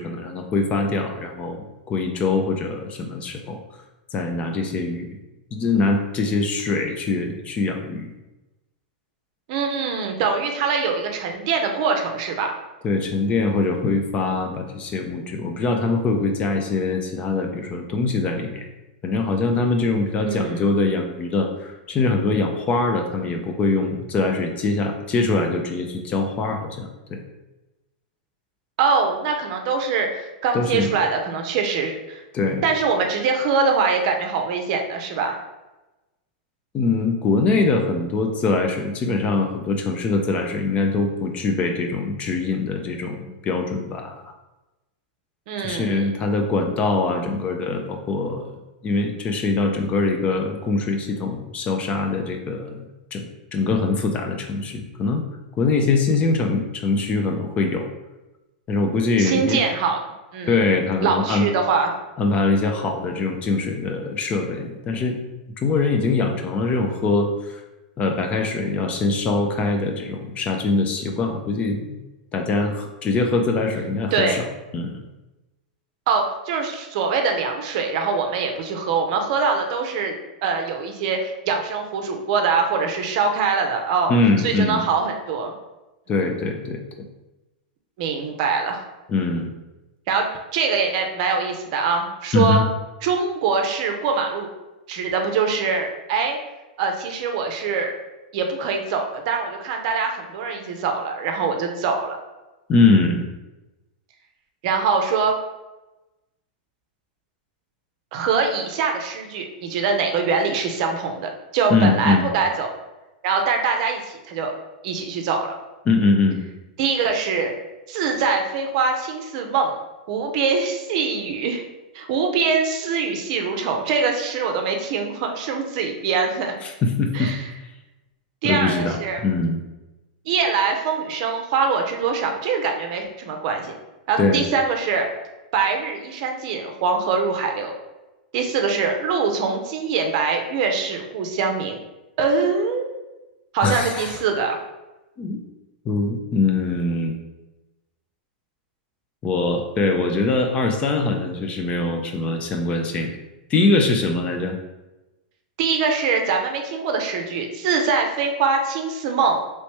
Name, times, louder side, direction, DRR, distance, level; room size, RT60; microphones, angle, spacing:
voice 1, 0.0-3.6 4.1-5.2 5.5-8.1 12.8-18.7 19.0-27.2 30.5-30.9 32.3-32.6 36.7-44.2 45.6-53.3 53.5-55.2 55.6-57.9 58.7-59.6 60.4-61.5 62.2-65.2 65.6-67.6 68.0-72.0 72.3-74.5 74.7-75.0 84.1-84.8 86.1-87.1 89.1-89.5 92.3-92.7 102.7-103.2 111.7-112.3 115.9-116.4 126.6-127.4 128.4-129.6 134.2-134.4 143.6-144.2 145.2-145.4 145.8-147.1 149.2-153.1 153.5-154.6, left 3 dB, 30° left, 4 dB, 0.5 m, -23 dB
voice 2, 9.5-12.5 20.2-20.8 28.8-32.2 32.6-35.4 45.5-46.0 59.2-60.0 60.3-60.6 61.0-61.9 74.1-74.4 76.1-80.1 80.4-84.1 84.4-85.5 88.0-88.8 90.1-92.6 93.0-94.5 94.9-96.4 96.8-97.9 98.3-102.2 104.6-105.3 108.1-112.7 113.2-114.5 114.8-115.6 116.8-117.5 117.9-119.8 120.1-121.6 121.9-126.5 127.1-127.4 128.4-129.2 130.3-133.8 134.1-135.1 135.5-137.8 138.3-141.8 142.2-142.9 143.5-144.6 155.6-159.4, right 5 dB, 55° right, 3 dB, 0.6 m, -23 dB
3.1 x 3.1 x 3.0 m, 1.0 s
hypercardioid pair, 120°, 5 cm